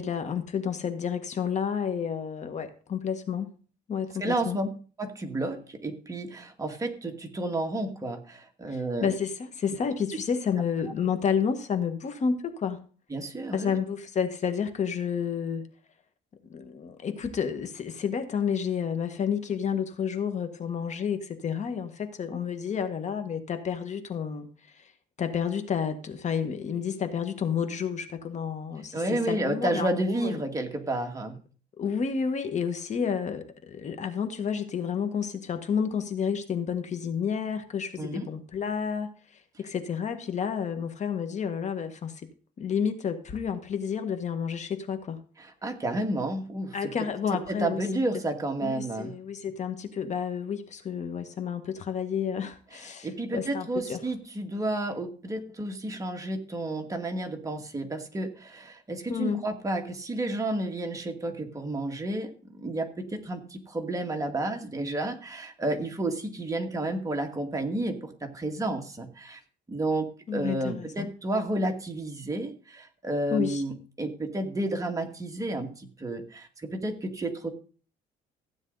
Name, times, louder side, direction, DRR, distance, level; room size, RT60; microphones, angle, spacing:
voice 1, 0.0-3.5 3.9-4.6 9.0-12.8 13.5-15.7 16.5-24.5 24.8-24.9 25.2-30.4 31.8-39.1 39.6-42.3 42.6-45.2 46.7-47.8 48.6-54.0 59.1-59.4 70.3-71.1 73.3-73.6, left 7 dB, 45° left, 8 dB, 1.7 m, -30 dB
voice 2, 4.2-4.7 5.0-9.1 13.1-13.8 28.9-31.4 38.0-38.2 45.4-47.1 47.5-49.2 52.7-69.4 69.7-77.5, right 2 dB, 20° right, 3 dB, 2.2 m, -31 dB
15.5 x 9.5 x 4.1 m, 0.40 s
cardioid pair, 110°, 17 cm